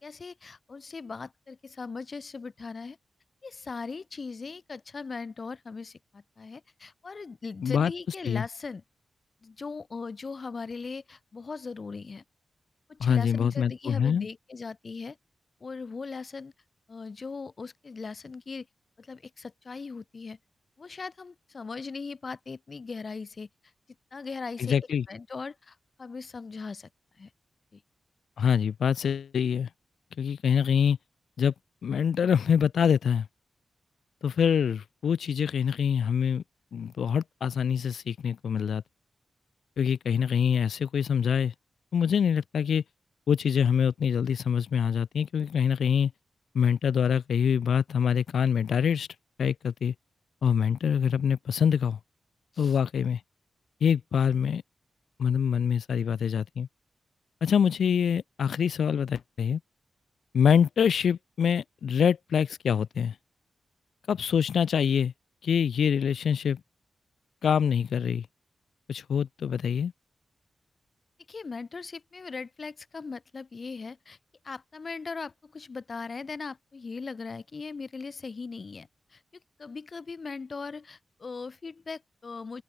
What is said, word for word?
कैसे उनसे बात करके सामंजस्य बिठाना है, ये सारी चीज़ें एक अच्छा मेंटोर हमें सिखाता है। और बात ज़िंदगी तो के सही है। लेसन जो अ, जो हमारे लिए बहुत ज़रूरी है। कुछ हाँ जी, लेसन बहुत ज़िंदगी महत्वपूर्ण हमें है। दे के जाती है, और वो लेसन अ, जो उसके लेसन की मतलब एक सच्चाई होती है, वो शायद हम समझ नहीं पाते इतनी गहराई से, जितना गहराई से एक एग्ज़ैक्टली। मेंटोर हमें समझा सकता है। जी। हाँ जी, बात सही है। क्योंकि कहीं न कहीं जब मेंटर हमें बता देता है, तो फिर वो चीज़ें कहीं न कहीं हमें बहुत आसानी से सीखने को मिल जाती है। क्योंकि कहीं न कहीं ऐसे कोई समझाए, तो मुझे नहीं लगता कि वो चीज़ें हमें उतनी जल्दी समझ में आ जाती हैं, क्योंकि कहीं न कहीं मेंटर द्वारा कही हुई बात हमारे कान में डायरेक्ट स्ट्राइक करती है। और मेंटर अगर अपने पसंद का हो, तो वाक़ई में एक बार में मतलब मन में सारी बातें जाती हैं। अच्छा, मुझे ये आखिरी सवाल बताइए, मेंटरशिप में रेड फ्लैग्स क्या होते हैं? कब सोचना चाहिए कि ये रिलेशनशिप काम नहीं कर रही? कुछ हो तो बताइए? देखिए, मेंटरशिप में रेड फ्लैग्स का मतलब ये है कि आपका मेंटर आपको कुछ बता रहा है, देन आपको ये लग रहा है कि ये मेरे लिए सही नहीं है, क्योंकि कभी कभी मेंटोर फीडबैक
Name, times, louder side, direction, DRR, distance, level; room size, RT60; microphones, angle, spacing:
voice 1, 0.0-3.0 3.4-8.8 9.4-12.2 12.9-15.2 15.6-16.5 16.9-18.7 19.0-20.4 20.8-23.5 24.1-24.7 25.1-26.9 27.1-27.3 27.7-27.8 52.5-52.8 71.3-74.2 74.4-79.2 79.6-82.6, left 4 dB, 40° left, 1.5 m, -39 dB
voice 2, 13.0-14.3 24.6-25.0 28.4-29.7 30.2-31.0 31.4-31.5 31.8-33.3 34.2-36.4 36.7-38.8 39.8-41.5 41.9-42.8 43.3-46.1 46.5-49.1 49.4-49.9 50.4-52.0 52.6-53.2 53.8-54.6 55.2-56.7 57.4-59.6 60.3-63.2 64.1-65.1 65.4-66.6 67.4-68.3 68.9-69.9, left 7 dB, 90° left, 0.4 m, -25 dB
open air
wide cardioid pair, 150°, 0 cm